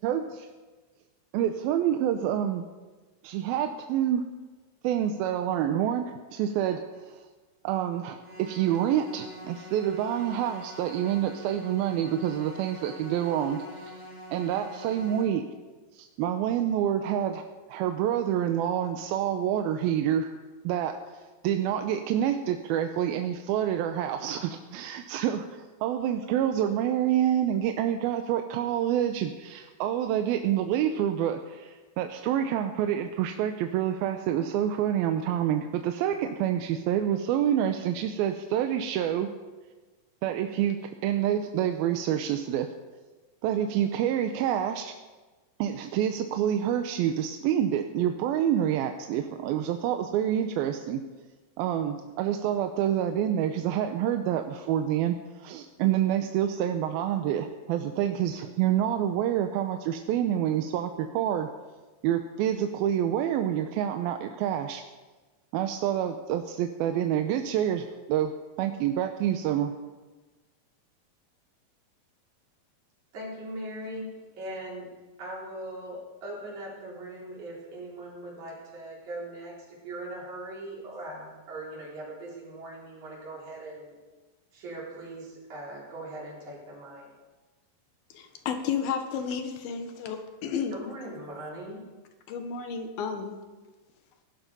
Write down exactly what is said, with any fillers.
Coach, and it's funny because um, she had two things that I learned. One, she said, um, if you rent instead of buying a house, that you end up saving money because of the things that could go wrong. And that same week, my landlord had her brother-in-law install a water heater that did not get connected correctly, and he flooded our house. So all these girls are marrying and getting ready to graduate college, and oh, they didn't believe her, but that story kind of put it in perspective really fast. It was so funny on the timing. But the second thing she said was so interesting. She said studies show that if you, and they've, they've researched this to death, that if you carry cash, it physically hurts you to spend it. Your brain reacts differently, which I thought was very interesting. Um, I just thought I'd throw that in there because I hadn't heard that before then. And then they still stand behind it as a thing, because you're not aware of how much you're spending when you swipe your card. You're physically aware when you're counting out your cash. I just thought I'd, I'd stick that in there. Good shares, though. Thank you. Back to you, Summer. Thank you, Mary. And I will open up the room if anyone would like to go next. If you're in a hurry, or, uh, or you know, you have a busy morning, you want to go ahead and share, please uh, go ahead and take the mic. I do have to leave soon, so. Good morning, Bonnie. Good morning. Um,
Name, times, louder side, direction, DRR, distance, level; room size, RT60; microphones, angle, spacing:
voice 1, 0.0-0.5 1.3-2.6 3.2-4.2 4.8-7.2 7.6-14.0 14.3-15.4 15.9-20.3 20.6-39.3 40.2-42.7 43.4-44.9 45.6-51.0 51.6-61.5 62.0-64.8 65.5-69.7, right 10 dB, 90° right, 6 dB, 2.6 m, -27 dB
sound 1, 8.2-15.2, right 1 dB, 25° left, 3.4 m, -44 dB
voice 2, 73.1-74.9 75.2-83.9 84.5-87.1 90.7-91.9, right 1 dB, 55° right, -5 dB, 5.4 m, -40 dB
voice 3, 88.1-90.8 92.3-93.4, left 6 dB, 85° left, 6 dB, 3.3 m, -32 dB
18.0 x 11.5 x 5.4 m, 1.3 s
omnidirectional pair, 4.2 m